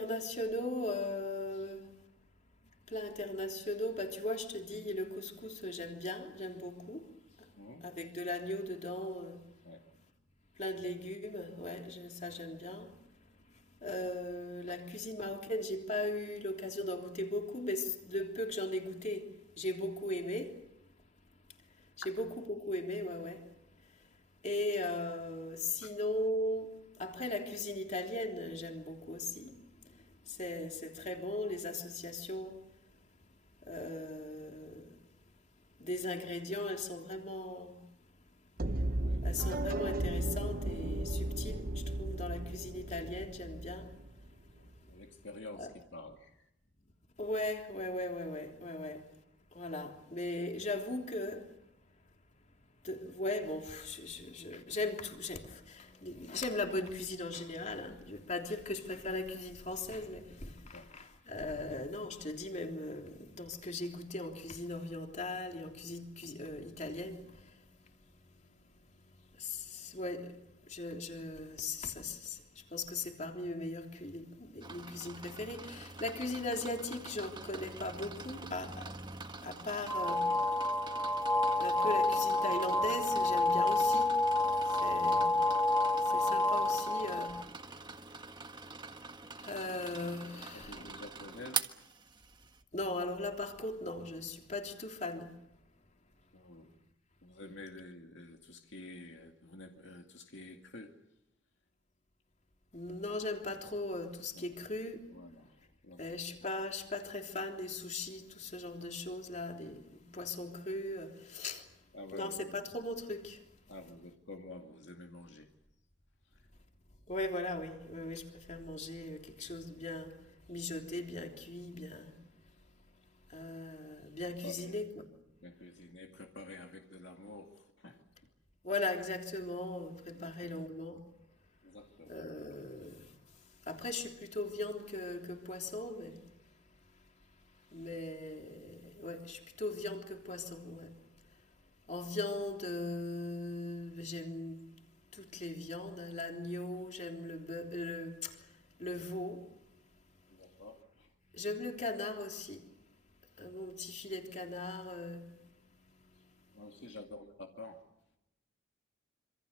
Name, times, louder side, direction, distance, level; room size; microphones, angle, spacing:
voice 1, 0.0-1.8 2.9-7.1 7.8-9.4 10.6-12.9 13.8-19.3 19.6-20.6 22.0-23.5 24.4-26.7 27.0-29.6 30.3-32.6 33.6-34.9 35.8-37.8 39.2-43.9 45.6-45.7 47.2-49.0 49.5-51.5 52.8-67.2 69.4-70.4 70.7-72.4 72.7-78.9 79.4-80.3 81.6-84.2 84.7-85.3 86.0-87.4 89.4-90.8 92.7-95.3 102.7-105.0 106.0-111.7 112.1-113.4 117.1-120.1 120.5-122.1 123.3-125.0 128.6-131.0 132.1-133.1 133.7-136.2 137.7-140.9 141.9-144.6 145.1-148.4 148.8-149.5 151.3-152.6 153.4-155.3, left 2 dB, 35° left, 3.4 m, -39 dB
voice 2, 7.6-8.0 9.6-9.9 22.0-22.1 25.8-25.9 39.0-39.2 44.6-46.5 60.7-60.9 81.9-82.0 90.5-91.7 96.3-96.7 97.2-101.0 104.3-104.5 105.1-106.0 111.9-112.6 113.7-115.5 124.3-124.7 125.4-128.0 130.1-130.6 131.6-132.2 150.3-151.1 156.5-157.8, left 2 dB, 60° left, 2.3 m, -49 dB
sound 1, 38.6-44.6, right 1 dB, 45° right, 1.1 m, -35 dB
sound 2, 74.6-92.6, right 4 dB, 20° right, 1.5 m, -45 dB
sound 3, 79.9-87.4, left 2 dB, 10° left, 1.7 m, -29 dB
27.0 x 26.5 x 6.9 m
head